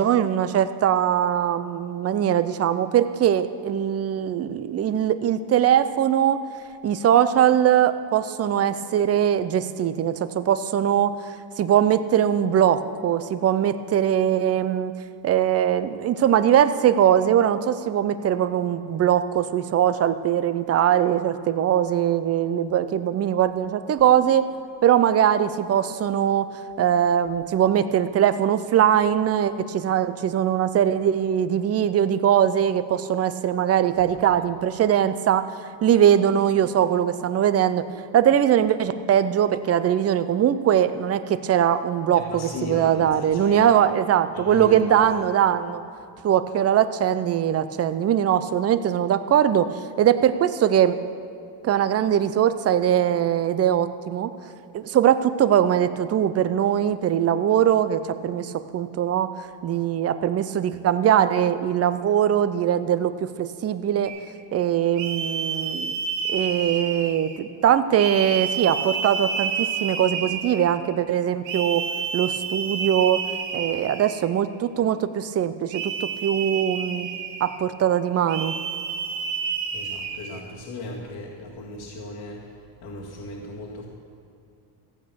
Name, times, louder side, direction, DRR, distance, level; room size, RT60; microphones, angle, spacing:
voice 1, 0.0-6.4 6.8-14.9 15.2-24.4 24.8-26.5 26.8-35.5 35.8-37.9 38.1-45.8 46.2-51.0 51.6-54.3 54.7-59.3 59.6-64.1 64.5-65.9 66.3-71.8 72.1-73.2 73.5-77.1 77.4-78.5, right 10 dB, 35° right, 12 dB, 0.5 m, -21 dB
voice 2, 42.1-43.7 44.3-45.1 79.7-82.5 82.8-83.9, left 2 dB, 80° left, -4 dB, 2.2 m, -36 dB
sound 1, 64.0-64.3 65.0-67.4 68.0-70.7 71.4-74.2 75.7-77.6 78.3-80.4, right 6 dB, 75° right, 1.4 m, -30 dB
15.0 x 8.5 x 6.9 m, 2.6 s
cardioid pair, 145°, 45 cm